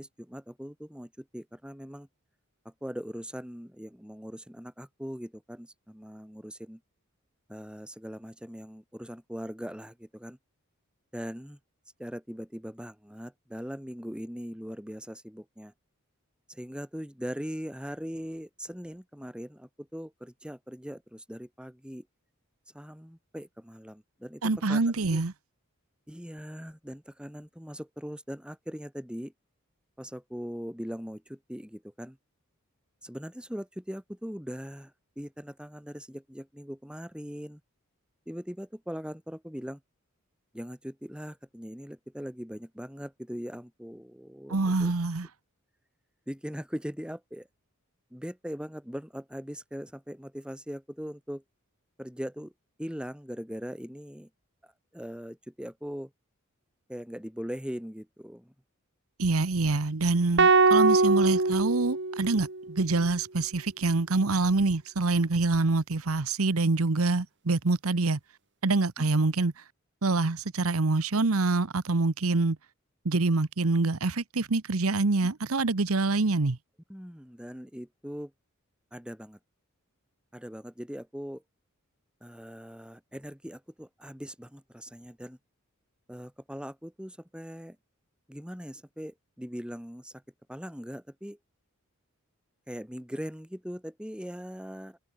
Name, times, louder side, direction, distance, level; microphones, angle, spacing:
voice 1, 0.0-2.1 2.6-6.8 7.5-10.4 11.1-11.6 12.0-15.7 16.5-22.1 22.7-25.2 26.1-29.3 30.0-32.2 33.0-37.6 38.3-39.8 40.5-44.9 46.3-47.5 48.1-51.4 52.0-52.5 52.8-54.3 54.6-56.1 56.9-58.5 69.0-69.1 76.9-78.3 78.9-79.4 80.3-81.4 82.2-85.4 86.1-87.8 88.3-90.2 90.5-91.4 92.7-95.0, equal, 5° right, 4.7 m, -40 dB
voice 2, 24.4-25.3 44.5-45.3 59.2-68.2 68.6-69.5 70.0-72.6 73.0-76.6, right 3 dB, 85° right, 1.0 m, -26 dB
sound 1, 60.4-62.7, right 3 dB, 60° right, 2.2 m, -22 dB
head